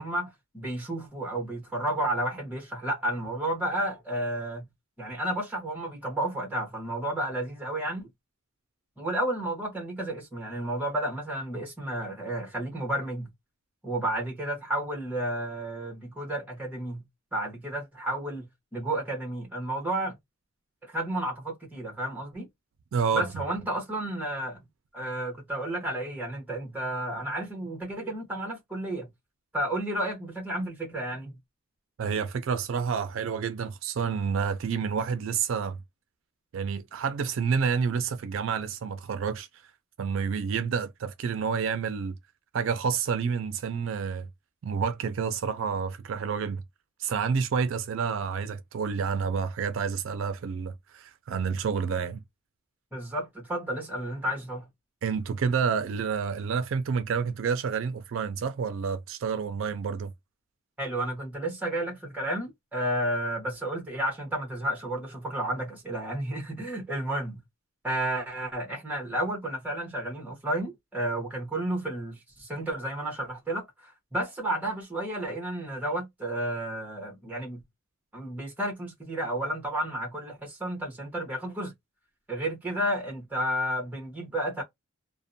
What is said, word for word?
هم بيشوفوا أو بيتفرّجوا على واحد بيشرح، لأ الموضوع بقى آآ يعني أنا باشرح وهُم بيطبّقوا في وقتها، فالموضوع بقى لذيذ أوي يعني. والأول الموضوع كان ليه كذا اسم، يعني الموضوع بدأ مثلًا باسم آآ خلّيك مبرمج، وبعد كده اتحوّل بcoder academy، بعد كده اتحوّل لgo academy. الموضوع خَد منعطفات كتيرة، فاهم قصدي؟ آه، بس هو أنت أصلًا آآ كنت هاقول لك على إيه، يعني أنت أنت أنا عارف إن أنت كده، كده أنت معانا في الكلية، فقُل لي رأيك بشكل عام في الفكرة يعني. هي فكرة الصراحة حلوة جدا، خصوصا انها تيجي من واحد لسه، يعني حد في سننا يعني، ولسه في الجامعة لسه ما اتخرجش. فانه يبي- يبدأ التفكير ان هو يعمل حاجة خاصة ليه من سن آه، مبكر كده. الصراحة فكرة حلوة جدا. بس انا عندي شوية أسئلة عايزك تقول لي عنها بقى، حاجات عايز أسألها في ال... عن الشغل ده يعني. بالضبط، اتفضل اسأل اللي أنت عايزه طبعًا. انتوا كده اللي انا اللي انا فهمته من كلامك، انتوا كده شغالين اوفلاين صح ولا بتشتغلوا اونلاين برضو؟ حلو، أنا كنت لسه جاي لك في الكلام، آآ بس قُلت إيه عشان أنت ما تزهقش برضه أشوفك لو عندك أسئلة يعني. المهم، آآ إحنا الأول كنا فعلًا شغالين offline، آآ وكان كُلّه في الcenter زي ما أنا شرحت لك، بس بعدها بشوية لقينا إن دوّة آآ يعني بيستهلك فلوس كتيرة. أولًا طبعًا مع كل حصة أنت الcenter بياخد جزء، غير كده أنت بنجيب بقى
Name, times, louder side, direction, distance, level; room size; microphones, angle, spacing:
voice 1, 0.0-4.7 5.0-8.1 9.0-13.3 13.8-17.0 17.3-18.5 18.7-20.1 20.8-22.5 23.1-24.6 24.9-29.1 29.5-31.3 52.9-54.7 60.8-67.4 67.8-77.6 78.1-81.7 82.3-84.6, right 1 dB, 10° right, 0.9 m, -32 dB
voice 2, 22.9-23.3 32.0-35.8 36.5-39.5 40.0-42.1 42.5-44.3 44.6-46.6 47.0-52.2 55.0-60.1, right 6 dB, 70° right, 0.4 m, -29 dB
2.5 x 2.1 x 2.5 m
head